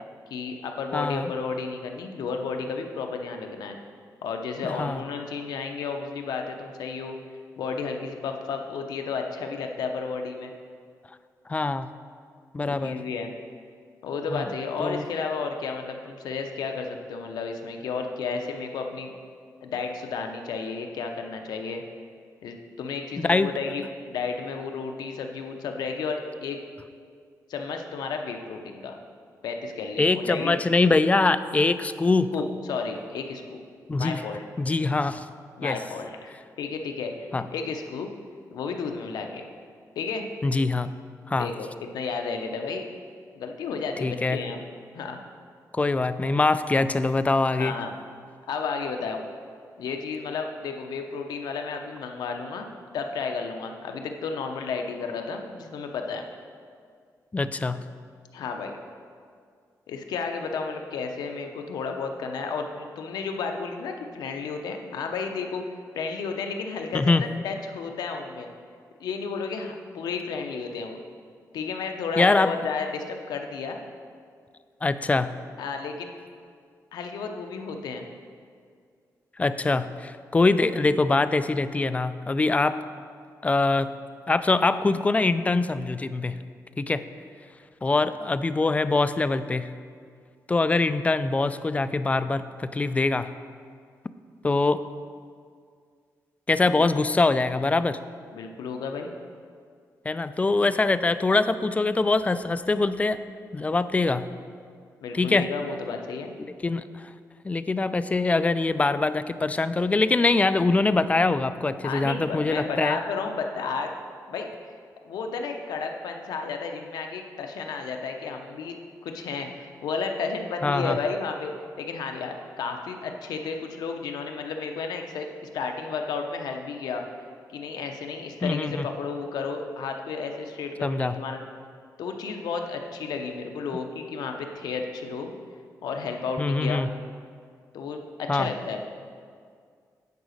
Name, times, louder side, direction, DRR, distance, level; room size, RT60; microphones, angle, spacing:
voice 1, 0.3-3.8 4.2-7.2 7.6-10.5 12.6-13.3 14.0-19.1 19.6-21.8 22.4-23.8 24.1-26.6 27.5-29.0 29.4-30.5 32.3-33.6 33.9-34.4 35.6-38.1 38.5-39.4 40.0-40.2 41.3-41.7 41.9-42.8 43.4-44.6 44.9-45.2 47.6-47.9 48.5-49.2 49.8-52.7 52.9-56.2 58.3-58.8 59.9-65.6 65.9-68.5 69.0-71.0 71.5-73.8 75.6-76.1 76.9-78.1 96.8-96.9 98.3-99.1 105.0-106.3 111.8-113.9 114.3-114.5 115.1-118.8 119.0-125.3 125.5-127.0 127.5-131.4 132.0-135.3 135.8-136.9 137.7-138.8, left 5 dB, 90° left, 4 dB, 0.8 m, -32 dB
voice 2, 0.9-1.3 4.6-5.0 11.5-11.9 12.5-13.0 14.3-14.5 14.8-15.0 23.2-23.5 30.0-32.3 33.9-34.2 34.6-35.3 35.6-35.8 37.3-37.5 40.4-40.9 41.3-41.5 44.0-44.4 45.7-47.8 57.3-57.8 66.9-67.2 72.2-72.5 74.8-75.3 79.4-82.8 83.4-83.9 84.3-86.4 86.8-87.0 87.8-89.7 90.5-93.3 94.4-94.8 96.5-98.0 100.1-103.2 103.5-104.3 105.1-105.5 106.4-107.1 107.4-113.0 120.6-121.0 128.4-128.9 130.8-131.2 136.4-136.9 138.3-138.5, left 3 dB, 20° left, 13 dB, 0.3 m, -23 dB
9.5 x 5.0 x 6.4 m, 2.1 s
cardioid pair, 105°, 7 cm